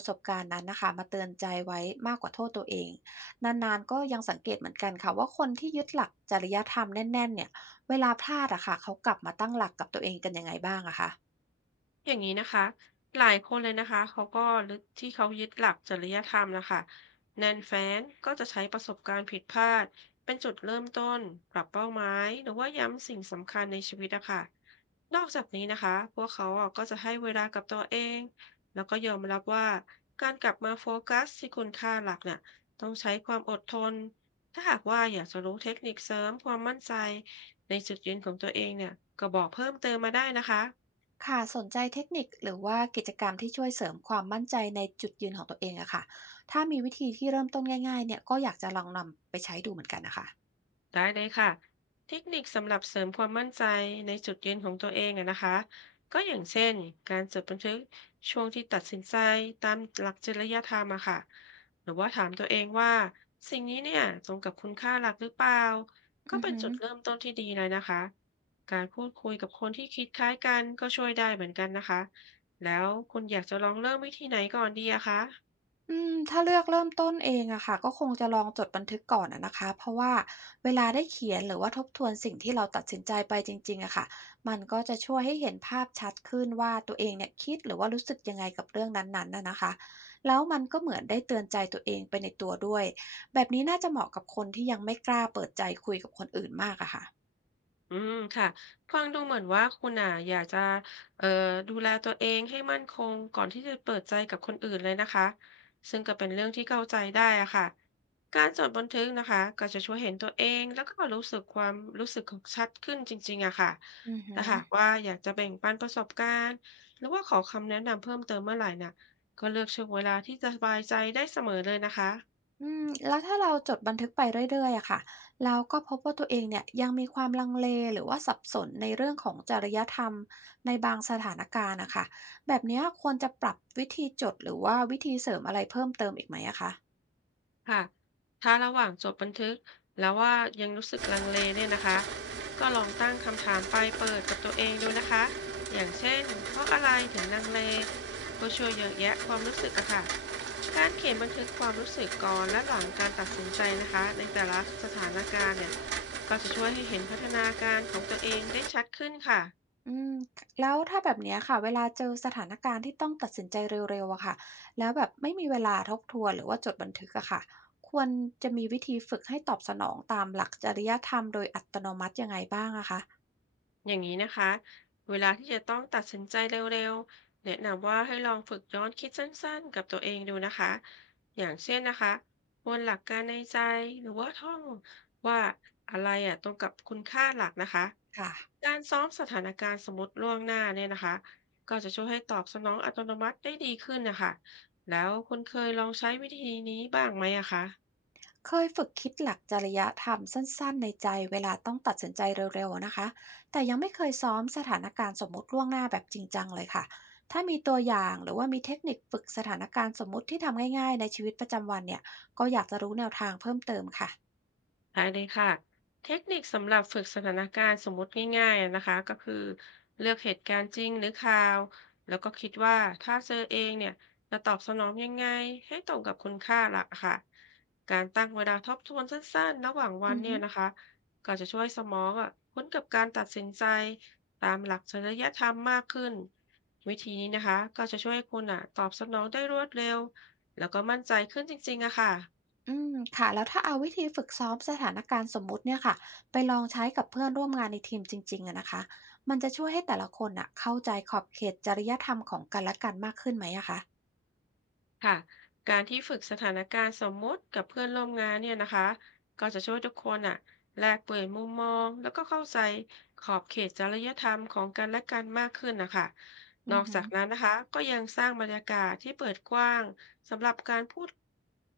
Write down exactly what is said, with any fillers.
ประสบการณ์นั้นน่ะค่ะมาเตือนใจไว้มากกว่าโทษตัวเองนานๆก็ยังสังเกตเหมือนกันค่ะว่าคนที่ยึดหลักจริยธรรมแน่นๆเนี่ยเวลาพลาดอะค่ะเขากลับมาตั้งหลักกับตัวเองกันยังไงบ้างอะคะอย่างนี้นะคะหลายคนเลยนะคะเขาก็ลึกที่เขายึดหลักจริยธรรมนะคะแน่นแฟ้นก็จะใช้ประสบการณ์ผิดพลาดเป็นจุดเริ่มต้นปรับเป้าหมายหรือว่าย้ำสิ่งสำคัญในชีวิตอะค่ะนอกจากนี้นะคะพวกเขาอะก็จะให้เวลากับตัวเองแล้วก็ยอมรับว่าการกลับมาโฟกัสที่คุณค่าหลักเนี่ยต้องใช้ความอดทนถ้าหากว่าอยากจะรู้เทคนิคเสริมความมั่นใจในจุดยืนของตัวเองเนี่ยก็บอกเพิ่มเติมมาได้นะคะ ค่ะสนใจเทคนิคหรือว่ากิจกรรมที่ช่วยเสริมความมั่นใจในจุดยืนของตัวเองอะค่ะถ้ามีวิธีที่เริ่มต้นง่ายๆเนี่ยก็อยากจะลองนำไปใช้ดูเหมือนกันน่ะค่ะได้เลยค่ะเทคนิคสำหรับเสริมความมั่นใจในจุดยืนของตัวเองอะนะคะก็อย่างเช่นการจดบันทึกช่วงที่ตัดสินใจตามหลักจริยธรรมอะค่ะหรือว่าถามตัวเองว่าสิ่งนี้เนี่ยตรงกับคุณค่าหลักหรือเปล่าก็เป็นอือฮึจุดเริ่มต้นที่ดีเลยนะคะการพูดคุยกับคนที่คิดคล้ายกันก็ช่วยได้เหมือนกันนะคะแล้วคุณอยากจะลองเริ่มวิธีไหนก่อนดีอะคะ อืมถ้าเลือกเริ่มต้นเองอะค่ะก็คงจะลองจดบันทึกก่อนอะนะคะเพราะว่าเวลาได้เขียนหรือว่าทบทวนสิ่งที่เราตัดสินใจไปจริงๆอะค่ะมันก็จะช่วยให้เห็นภาพชัดขึ้นว่าตัวเองเนี่ยคิดหรือว่ารู้สึกยังไงกับเรื่องนั้นๆน่ะนะคะแล้วมันก็เหมือนได้เตือนใจตัวเองไปในตัวด้วยแบบนี้น่าจะเหมาะกับคนที่ยังไม่กล้าเปิดใจคุยกับคนอื่นมากอะค่ะอืมค่ะฟังดูเหมือนว่าคุณอ่ะอยากจะเอ่อดูแลตัวเองให้มั่นคงก่อนที่จะเปิดใจกับคนอื่นเลยนะคะซึ่งก็เป็นเรื่องที่เข้าใจได้อะค่ะการจดบันทึกนะคะก็จะช่วยเห็นตัวเองแล้วก็รู้สึกความรู้สึกของชัดขึ้นจริงๆอะค่ะอือฮึ ถ้าหากว่าอยากจะแบ่งปันประสบการณ์หรือว่าขอคำแนะนำเพิ่มเติมเมื่อไหร่น่ะก็เลือกช่วงเวลาที่จะสบายใจได้เสมอเลยนะคะ อืมแล้วถ้าเราจดบันทึกไปเรื่อยๆอะค่ะแล้วก็พบว่าตัวเองเนี่ยยังมีความลังเลหรือว่าสับสนในเรื่องของจริยธรรมในบางสถานการณ์น่ะค่ะแบบเนี้ยควรจะปรับวิธีจดหรือว่าวิธีเสริมอะไรเพิ่มเติมอีกไหมอะคะค่ะถ้าระหว่างจดบันทึกแล้วว่ายังรู้สึกลังเลเนี่ยนะคะก็ลองตั้งคำถามปลายเปิดกับตัวเองดูนะคะอย่างเช่นเพราะอะไรถึงลังเลก็ช่วยเยอะแยะความรู้สึกอะค่ะการเขียนบันทึกความรู้สึกก่อนและหลังการตัดสินใจนะคะในแต่ละสถานการณ์เนี่ยก็จะช่วยให้เห็นพัฒนาการของตัวเองได้ชัดขึ้นค่ะ อืมแล้วถ้าแบบเนี้ยค่ะเวลาเจอสถานการณ์ที่ต้องตัดสินใจเร็วๆอะค่ะแล้วแบบไม่มีเวลาทบทวนหรือว่าจดบันทึกอะค่ะควรจะมีวิธีฝึกให้ตอบสนองตามหลักจริยธรรมโดยอัตโนมัติยังไงบ้างอะคะอย่างนี้นะคะเวลาที่จะต้องตัดสินใจเร็วๆแนะนำว่าให้ลองฝึกย้อนคิดสั้นๆกับตัวเองดูนะคะอย่างเช่นนะคะวนหลักการในใจหรือว่าท่องว่าอะไรอ่ะตรงกับคุณค่าหลักนะคะค่ะ การซ้อมสถานการณ์สมมติล่วงหน้าเนี่ยนะคะก็จะช่วยให้ตอบสนองอัตโนมัติได้ดีขึ้นนะคะแล้วคุณเคยลองใช้วิธีนี้บ้างไหมอะคะ เคยฝึกคิดหลักจริยธรรมสั้นๆในใจเวลาต้องตัดสินใจเร็วๆนะคะแต่ยังไม่เคยซ้อมสถานการณ์สมมุติล่วงหน้าแบบจริงจังเลยค่ะถ้ามีตัวอย่างหรือว่ามีเทคนิคฝึกสถานการณ์สมมุติที่ทำง่ายๆในชีวิตประจำวันเนี่ยก็อยากจะรู้แนวทางเพิ่มเติมค่ะได้เลยค่ะเทคนิคสำหรับฝึกสถานการณ์สมมุติง่ายๆอะนะคะก็คือเลือกเหตุการณ์จริงหรือข่าวแล้วก็คิดว่าถ้าเจอเองเนี่ยจะตอบสนองยังไงให้ตรงกับคุณค่าหลักอะค่ะการตั้งเวลาทบทวนสั้นๆระหว่างวันอือฮึเนี่ยนะคะก็จะช่วยสมองอ่ะคุ้นกับการตัดสินใจตามหลักจริยธรรมมากขึ้นวิธีนี้นะคะก็จะช่วยให้คุณอ่ะตอบสนองได้รวดเร็วแล้วก็มั่นใจขึ้นจริงๆอะค่ะ อืมค่ะแล้วถ้าเอาวิธีฝึกซ้อมสถานการณ์สมมุติเนี่ยค่ะไปลองใช้กับเพื่อนร่วมงานในทีมจริงๆอะนะคะมันจะช่วยให้แต่ละคนน่ะเข้าใจขอบเขตจริยธรรมของกันและกันมากขึ้นไหมอะคะค่ะการที่ฝึกสถานการณ์สมมุติกับเพื่อนร่วมงานเนี่ยนะคะก็จะช่วยทุกคนอ่ะแลกเปลี่ยนมุมมองแล้วก็เข้าใจขอบเขตจริยธรรมของกันและกันมากขึ้นนะคะนอือฮึ อกจากนั้นนะคะก็ยังสร้างบรรยากาศที่เปิดกว้างสำหรับการพูด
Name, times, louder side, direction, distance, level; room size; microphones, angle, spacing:
voice 1, 0.0-11.2 41.2-50.3 66.3-66.8 75.9-97.1 114.1-114.6 122.6-136.8 159.9-160.3 160.6-167.7 167.9-173.0 188.1-188.5 198.2-214.2 230.1-230.4 242.7-253.8 266.7-267.1, right 3 dB, 15° right, 0.3 m, -32 dB
voice 2, 12.1-12.7 13.1-17.1 17.4-19.9 20.3-24.5 25.1-28.5 28.7-29.8 30.2-32.4 32.8-34.1 34.5-40.7 50.9-51.6 52.1-61.6 61.9-63.1 63.4-65.8 66.3-68.1 68.7-72.2 72.6-75.4 97.9-105.3 105.8-107.7 108.3-114.1 114.3-118.9 119.4-122.2 137.7-137.9 138.4-142.2 142.6-147.9 148.4-150.1 150.7-156.0 156.3-159.5 173.9-174.8 175.1-177.2 177.4-181.0 181.4-182.2 182.7-185.5 185.9-187.9 188.6-191.3 191.7-197.7 214.9-215.6 216.0-223.9 224.4-227.2 227.9-230.9 231.2-232.3 232.6-234.0 234.4-236.3 236.9-240.3 240.6-242.3 255.0-255.2 255.7-259.1 259.4-260.4 260.8-271.1, left 7 dB, 85° left, 0.4 m, -31 dB
Printing my thesis, 141.0-158.7, right 5 dB, 75° right, 0.5 m, -37 dB
2.3 x 2.2 x 2.9 m
head